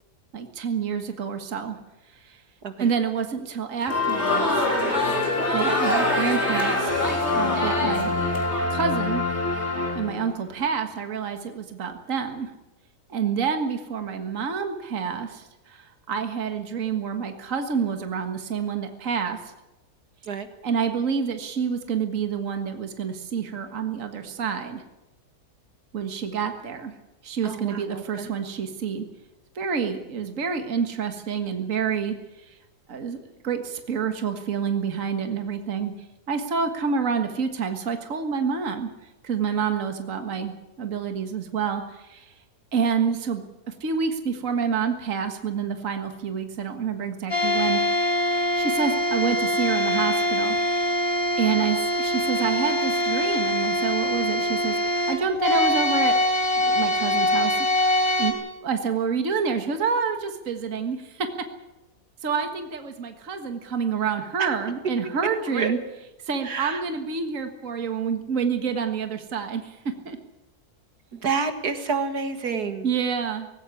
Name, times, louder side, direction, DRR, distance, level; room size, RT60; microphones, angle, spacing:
voice 1, 0.3-1.8 2.2-2.4 2.8-4.7 5.5-6.9 7.3-8.1 8.7-9.2 9.9-12.5 13.1-19.4 20.6-24.8 25.9-26.9 27.2-29.1 29.6-32.6 32.9-35.9 36.3-38.9 39.2-42.3 42.7-47.8 48.6-56.2 56.5-57.7 58.2-58.4 58.6-61.3 62.2-65.8 66.2-70.2 72.8-73.5, right 6 dB, 55° right, 6 dB, 2.0 m, -28 dB
Crowd, 3.8-8.6, left 1 dB, 40° left, 4.8 m, -26 dB
sound 1, 3.9-10.5, left 2 dB, 10° left, 3.0 m, -26 dB
voice 2, 27.4-28.3 64.4-64.5 65.5-65.7 66.4-66.8 71.2-72.9, right 5 dB, 75° right, 8 dB, 2.3 m, -28 dB
sound 2, 47.3-58.3, left 1 dB, 65° left, 4.5 m, -23 dB
18.5 x 17.0 x 9.7 m, 1.0 s
omnidirectional pair, 1.7 m